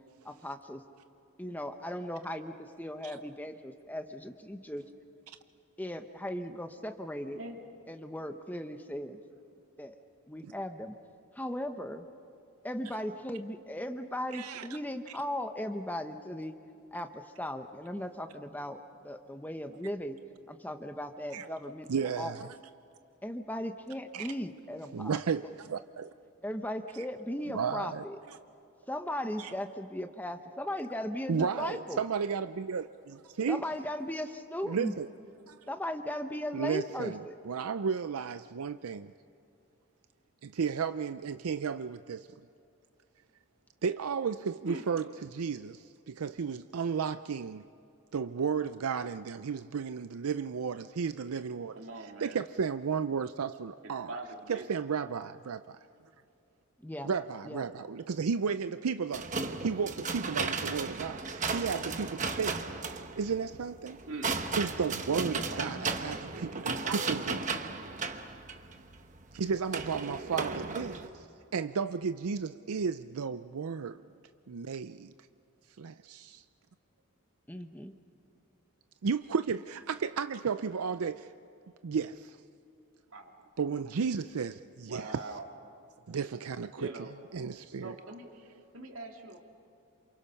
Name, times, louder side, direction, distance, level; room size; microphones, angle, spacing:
voice 1, 0.2-0.8 1.4-4.8 5.8-7.4 7.9-9.2 9.8-10.0 10.3-10.9 11.4-12.1 12.6-16.5 16.9-18.8 19.0-20.2 20.5-22.3 23.2-25.1 26.4-28.2 28.9-32.0 33.5-34.9 35.7-37.3 56.8-57.1 57.4-57.6 65.3-65.8 77.5-77.9, left 1 dB, 10° left, 0.9 m, -37 dB
voice 2, 7.3-7.6 44.6-44.8 51.7-52.4 54.1-54.7 64.1-64.4 65.5-65.8 66.7-67.1 83.1-83.3 84.9-85.4 86.8-87.1 87.8-88.3 88.7-89.5, right 2 dB, 65° right, 2.7 m, -42 dB
voice 3, 14.3-14.7 21.3-21.5 21.9-22.6 24.1-24.3 24.9-26.1 26.9-27.0 27.5-28.4 29.4-29.6 31.3-33.6 34.7-35.1 35.5-35.7 36.5-37.2 37.5-39.1 40.4-42.4 43.8-47.7 48.1-51.8 52.2-54.2 54.5-55.9 57.0-59.3 59.6-62.6 63.2-64.0 64.6-67.4 69.3-71.3 71.5-74.0 74.5-75.1 75.8-76.4 79.0-81.3 81.8-82.4 83.6-85.2 86.1-86.9 87.3-87.9, right 6 dB, 85° right, 0.5 m, -33 dB
sound 1, 59.1-71.1, right 4 dB, 35° right, 1.1 m, -35 dB
28.5 x 28.0 x 5.7 m
head